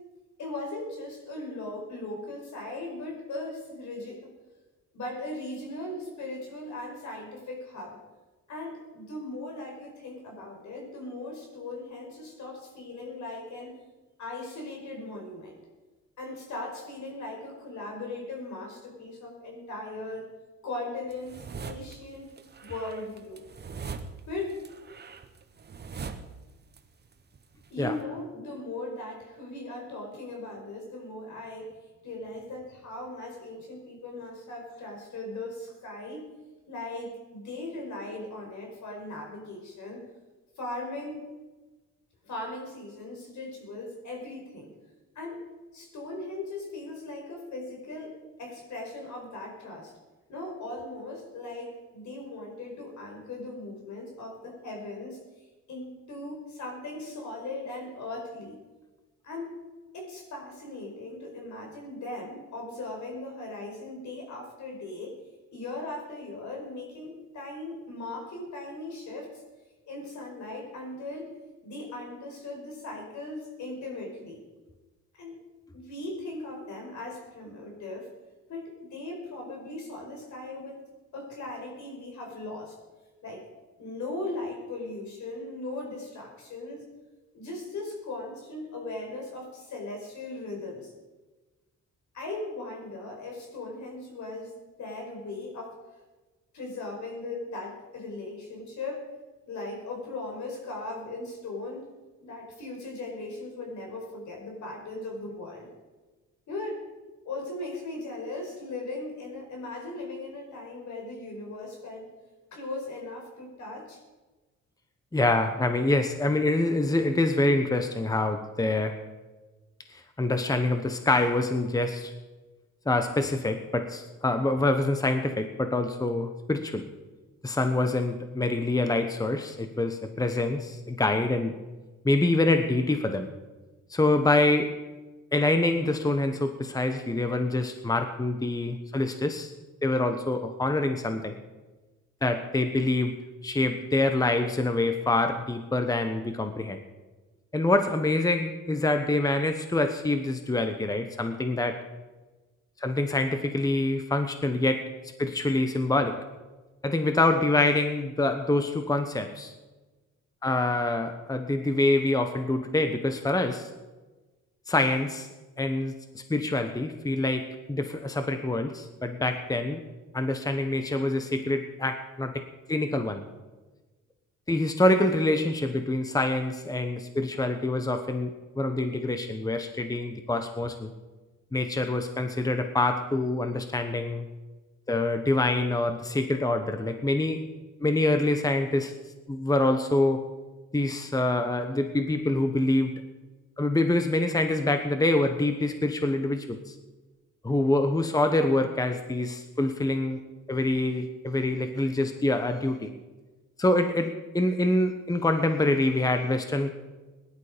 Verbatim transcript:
It wasn't just a lo- local site, but a s- regi- but a regional, spiritual, and scientific hub. And the more that you think about it, the more Stonehenge stops feeling like an isolated monument and starts feeling like a collaborative masterpiece of entire continent's ancient worldview. But you Yeah. know, the more that we are talking about this, the more I realize that how much ancient people must have trusted the sky. Like they relied on it for navigation, farming, farming seasons, rituals, everything. And Stonehenge just feels like a physical expression of that trust. No, almost like they wanted to anchor the movements of the heavens into something solid and earthly. And it's fascinating to imagine them observing the horizon day after day, year after year, making time, marking tiny shifts in sunlight until they understood the cycles intimately. And we think of them as primitive, but they probably saw the sky with a clarity we have lost. Like, no light pollution, no distractions, just this constant awareness of celestial rhythms. I wonder if Stonehenge was their way of preserving the, that relationship, like a promise carved in stone that future generations would never forget the patterns of the world. You know, it also makes me jealous living in a, imagine living in a time where the universe felt close enough to touch. Yeah, I mean, yes, I mean, it is, it is very interesting how their understanding of the sky wasn't just uh, specific, but uh, wa- wasn't scientific, but also spiritual. The sun wasn't merely a light source; it was a presence, a guide, and maybe even a deity for them. So, by aligning the Stonehenge so precisely, they weren't just marking the solstice; they were also honoring something that they believed shaped their lives in a way far deeper than we comprehend. And what's amazing is that they managed to achieve this duality, right? Something that something scientifically functional yet spiritually symbolic. I think without dividing the, those two concepts uh, uh, the, the way we often do today, because for us, science and spirituality feel like different separate worlds, but back then, understanding nature was a sacred act, not a clinical one. The historical relationship between science and spirituality was often one of the integration, where studying the cosmos and nature was considered a path to understanding the divine or the sacred order. Like many many early scientists were also these uh, the pe- people who believed, I mean, because many scientists back in the day were deeply spiritual individuals who were, who saw their work as these fulfilling a very a very like religious du- uh, duty. So it, it in in in contemporary we had Western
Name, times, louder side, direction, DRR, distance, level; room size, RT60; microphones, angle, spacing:
voice 1, 0.4-4.3 4.9-8.0 8.5-13.8 14.2-15.6 16.2-20.3 20.6-22.3 22.6-23.4 24.3-24.7 27.7-31.8 32.0-36.3 36.7-40.1 40.6-41.2 42.2-44.7 45.1-45.4 45.7-48.1 48.4-49.9 50.3-55.3 55.7-58.6 59.2-59.5 59.9-65.2 65.5-69.4 69.9-71.3 71.6-74.4 75.2-75.3 75.7-78.1 78.5-80.8 81.1-82.8 83.2-83.5 83.8-86.8 87.3-90.9 92.1-95.8 96.5-99.0 99.4-101.9 102.2-105.7 106.5-106.8 107.2-112.1 112.5-114.0, left 2 dB, 70° left, 1 dB, 5.1 m, -38 dB
sound 1, 21.1-22.0 22.4-26.8 27.0-28.0, right 5 dB, 35° right, 1.2 m, -41 dB
voice 2, 115.1-119.0 119.9-122.1 122.8-126.9 127.4-131.5 132.0-133.3 133.9-134.8 135.3-139.5 139.8-141.4 142.2-146.8 147.5-151.9 152.8-154.9 155.2-156.3 156.8-159.5 160.4-163.7 164.7-165.3 165.6-169.9 170.1-173.2 174.5-180.9 181.5-184.3 184.9-188.9 189.3-190.2 190.7-193.0 193.6-196.7 197.4-200.2 200.5-202.9 203.6-206.7, left 2 dB, 10° left, 7 dB, 1.1 m, -26 dB
18.0 x 11.5 x 5.2 m, 1.2 s
cardioid pair, 90°, 30 cm